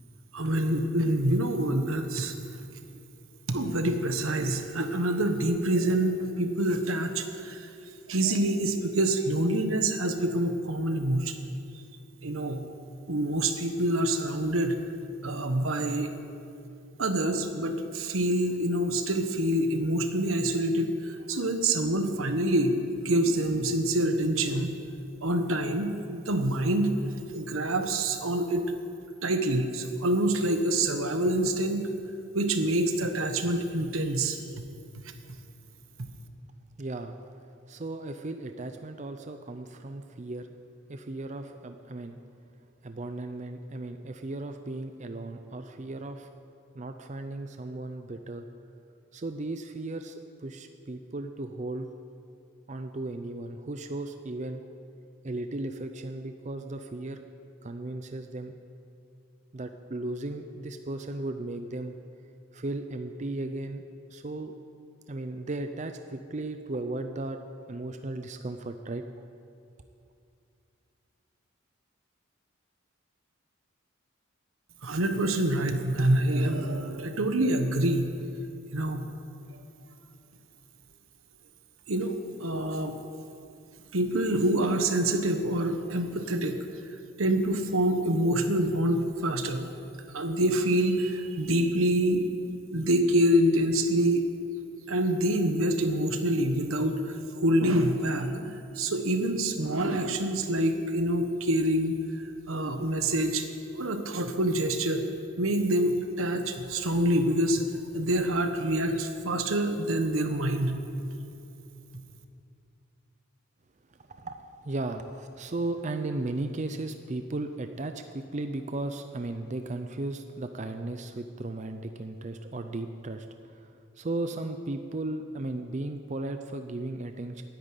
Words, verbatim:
I mean, you know, that's oh, very precise. And another deep reason people attach easily is because loneliness has become a common emotion. You know, most people are surrounded uh, by others, but feel, you know, still feel emotionally isolated. So when someone finally gives them sincere attention on time, the mind grabs on it tightly, so almost like a survival instinct, which makes the attachment intense. Yeah, so I feel attachment also comes from fear, a fear of, ab- I mean, abandonment, I mean, a fear of being alone or fear of not finding someone better. So these fears push people to hold on to anyone who shows even a little affection because the fear convinces them that losing this person would make them feel empty again. So, I mean, they attach quickly to avoid that emotional discomfort, right? one hundred percent right, man. I am, I totally agree. You know, you know, uh, people who are sensitive or empathetic tend to form emotional bond faster. Uh, they feel deeply, they care intensely, and they invest emotionally without holding back. So even small actions like, you know, caring a message or a thoughtful gesture make them attach strongly because their heart reacts faster than their mind. Yeah, so and in many cases, people attach quickly because I mean they confuse the kindness with romantic interest or deep trust. So, some people, I mean, being polite for giving attention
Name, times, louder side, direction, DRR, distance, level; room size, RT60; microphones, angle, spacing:
voice 1, 0.3-2.3 3.5-7.7 8.1-11.4 12.2-12.6 13.1-14.8 15.2-16.1 17.0-24.7 25.2-26.9 27.3-28.6 29.2-31.9 32.3-34.4 74.8-78.1 78.7-79.0 81.9-83.0 83.9-86.6 87.2-89.6 90.1-92.3 92.7-94.3 94.9-102.0 102.5-103.4 103.7-105.0 105.4-107.6 107.9-110.8, right 1 dB, 80° right, 7 dB, 1.3 m, -26 dB
voice 2, 36.8-37.1 37.7-40.5 40.9-42.2 42.8-46.3 46.7-48.4 49.1-51.9 52.7-54.6 55.2-57.2 57.6-58.6 59.5-61.9 62.5-63.8 64.1-64.6 65.1-67.4 67.7-69.0 114.1-127.4, right 2 dB, 35° right, 7 dB, 0.5 m, -36 dB
12.0 x 10.5 x 9.1 m, 2.6 s
head